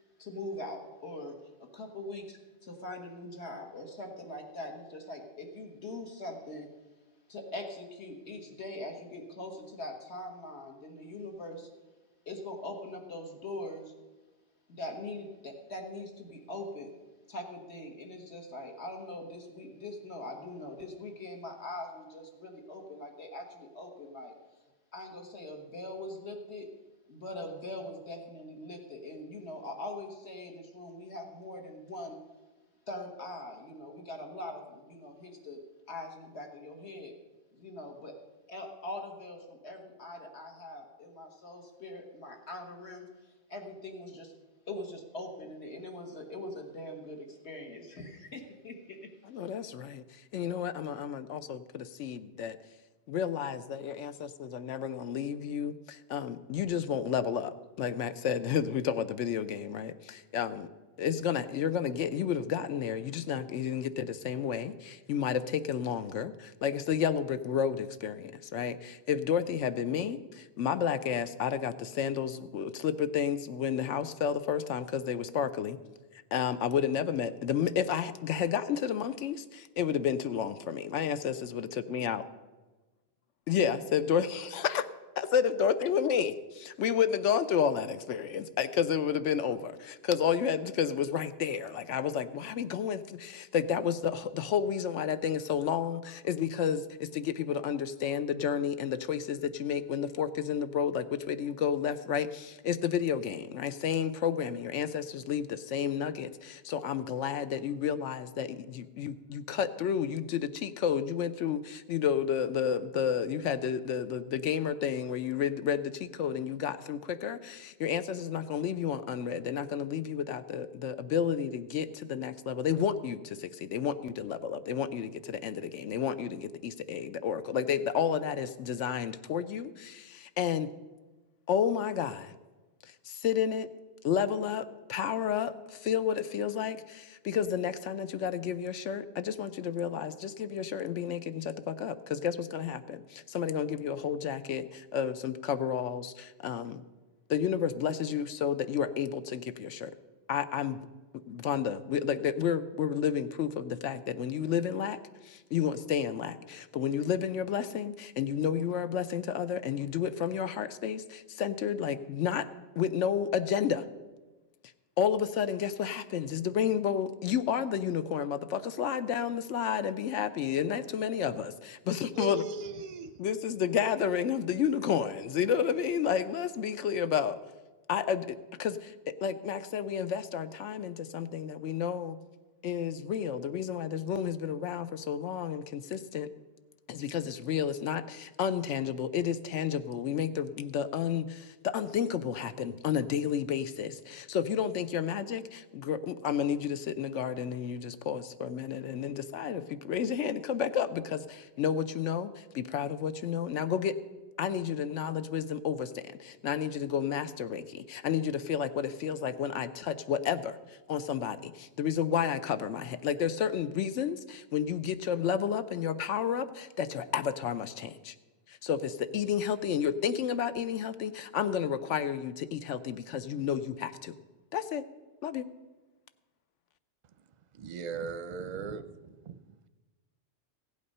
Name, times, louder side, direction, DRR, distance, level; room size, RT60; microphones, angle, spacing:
voice 1, 0.2-6.7 7.3-11.7 12.3-13.9 14.7-16.9 17.3-24.3 24.9-26.7 27.1-32.2 32.9-35.6 35.9-37.1 37.5-38.1 38.5-44.3 44.7-49.1, left 1 dB, 60° left, 3 dB, 1.8 m, -42 dB
voice 2, 49.3-52.6 53.1-60.7 61.0-75.8 76.3-82.2 83.5-84.8 85.2-130.7 131.5-132.3 132.8-133.7 134.0-146.8 147.3-149.9 150.3-150.8 151.1-155.0 155.2-162.5 162.8-163.9 165.0-172.4 173.2-177.4 177.9-182.2 182.6-186.3 186.9-204.0 204.4-218.1 218.5-224.2 224.5-224.8 225.2-225.5, left 8 dB, 80° left, 13 dB, 0.9 m, -31 dB
voice 3, 172.1-173.2 227.2-229.7, right 5 dB, 45° right, 12 dB, 0.6 m, -39 dB
15.5 x 8.4 x 5.4 m, 1.2 s
omnidirectional pair, 1.2 m